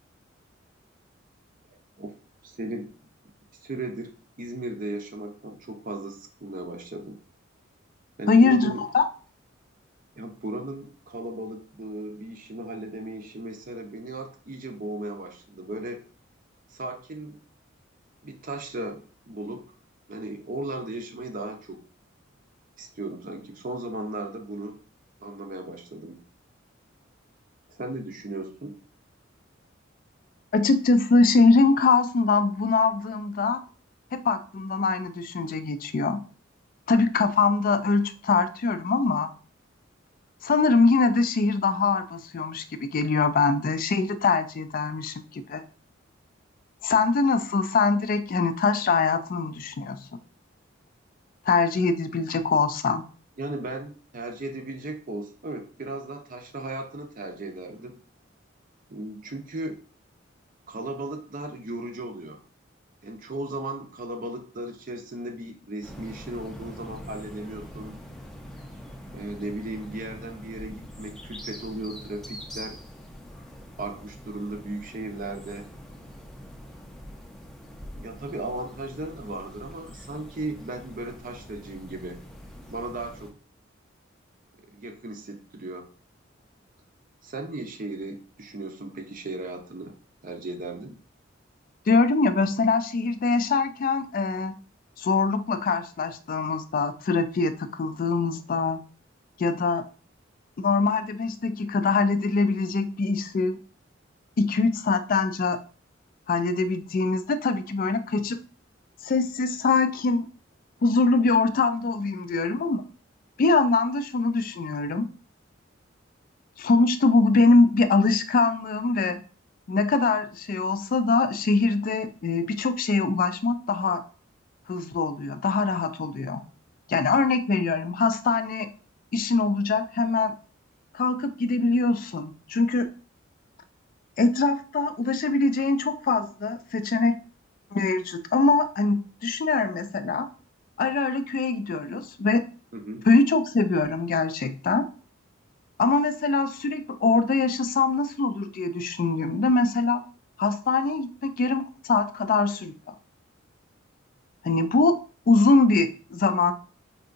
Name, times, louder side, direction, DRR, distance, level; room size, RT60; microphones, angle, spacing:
voice 1, 1.7-2.1 2.4-2.9 3.6-7.2 8.2-8.8 10.2-16.0 16.7-17.4 18.2-19.6 20.1-21.8 22.8-24.8 25.2-26.2 27.7-28.8 53.4-58.0 58.9-59.8 60.7-62.4 63.0-68.0 69.1-72.8 73.8-75.7 78.0-82.2 82.7-83.3 84.6-85.9 87.2-90.0 90.2-91.0 142.7-143.1, right 2 dB, 45° right, 5 dB, 0.6 m, -36 dB
voice 2, 8.3-9.0 30.5-33.6 34.1-36.2 36.9-39.3 40.4-45.6 46.8-50.0 51.5-53.0 91.9-94.6 95.0-98.8 99.4-99.8 100.6-103.6 104.4-105.6 106.3-108.4 109.0-110.3 110.8-112.8 113.4-115.1 116.6-119.2 119.7-124.0 124.7-126.4 126.9-128.7 129.1-130.3 130.9-132.9 134.2-137.2 137.7-140.3 140.8-142.4 143.1-144.9 145.8-150.0 150.4-152.9 154.4-155.0 155.3-156.5, left 3 dB, 45° left, 11 dB, 0.4 m, -23 dB
sound 1, 65.8-83.3, equal, ahead, 0.6 m, -44 dB
4.5 x 2.8 x 2.5 m, 0.37 s
head